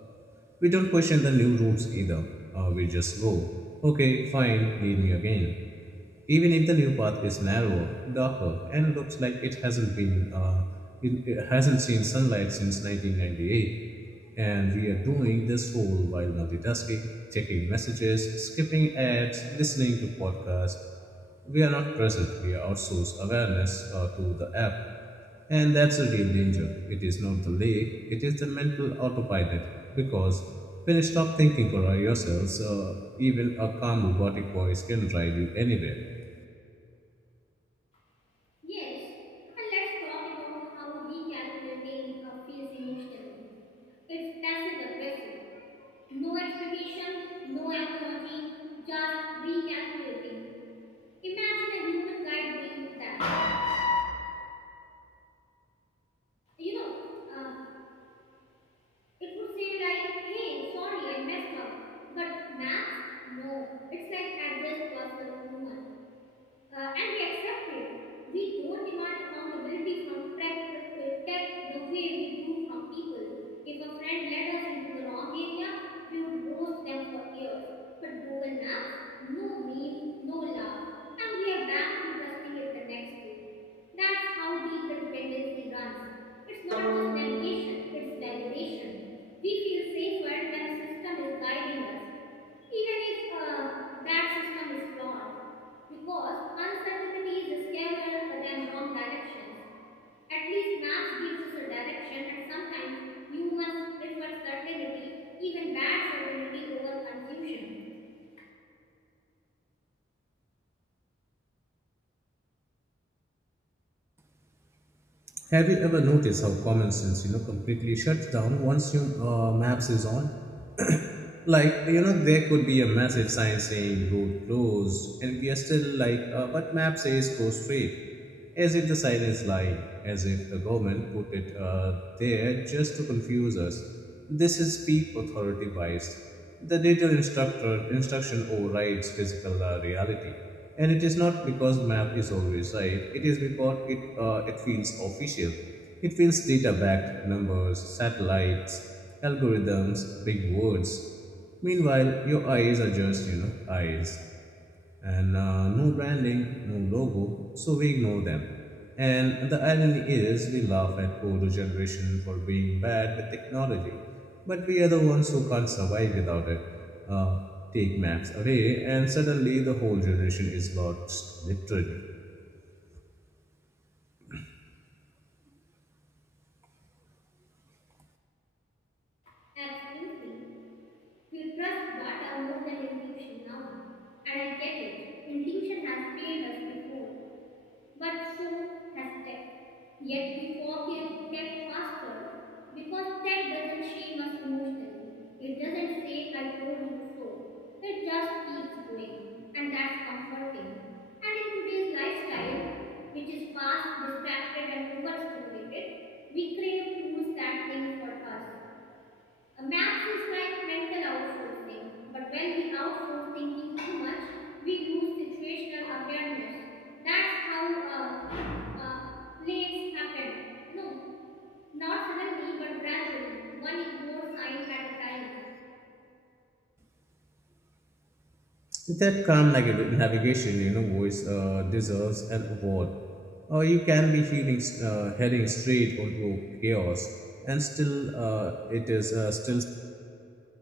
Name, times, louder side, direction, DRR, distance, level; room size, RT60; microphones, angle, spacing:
voice 1, 0.6-3.5 3.8-5.6 6.3-10.6 11.0-13.7 14.4-20.8 21.5-24.8 25.5-29.7 29.9-30.4 30.9-36.0 115.5-120.4 120.8-121.1 121.5-128.0 128.6-133.8 134.3-136.1 136.6-140.4 140.8-145.6 146.0-148.8 149.2-151.0 151.6-154.2 155.0-158.5 159.0-164.0 164.5-166.6 167.1-167.4 167.7-172.0 174.3-174.5 228.7-233.0 233.5-237.1 237.4-239.6, right 1 dB, 15° right, 5 dB, 0.5 m, -26 dB
voice 2, 38.6-39.1 39.5-43.5 44.1-50.5 51.2-54.0 56.6-57.6 59.2-61.8 62.1-65.9 66.7-67.9 68.3-73.4 73.6-77.7 78.0-80.9 81.2-83.5 83.9-86.1 86.5-89.0 89.4-92.1 92.7-95.4 95.9-99.9 100.3-103.0 103.3-105.1 105.4-107.8 179.6-180.4 181.3-183.8 184.2-185.0 185.3-187.1 188.0-189.4 190.0-192.3 192.7-197.4 197.8-200.8 201.2-202.7 203.1-205.9 206.3-208.5 209.6-216.6 217.0-219.1 219.4-220.4 220.7-221.0 221.7-225.4, left 1 dB, 40° left, -5 dB, 3.9 m, -34 dB
sound 1, 86.7-89.3, right 1 dB, 65° right, 2.9 m, -34 dB
20.5 x 18.5 x 3.6 m, 2.7 s
head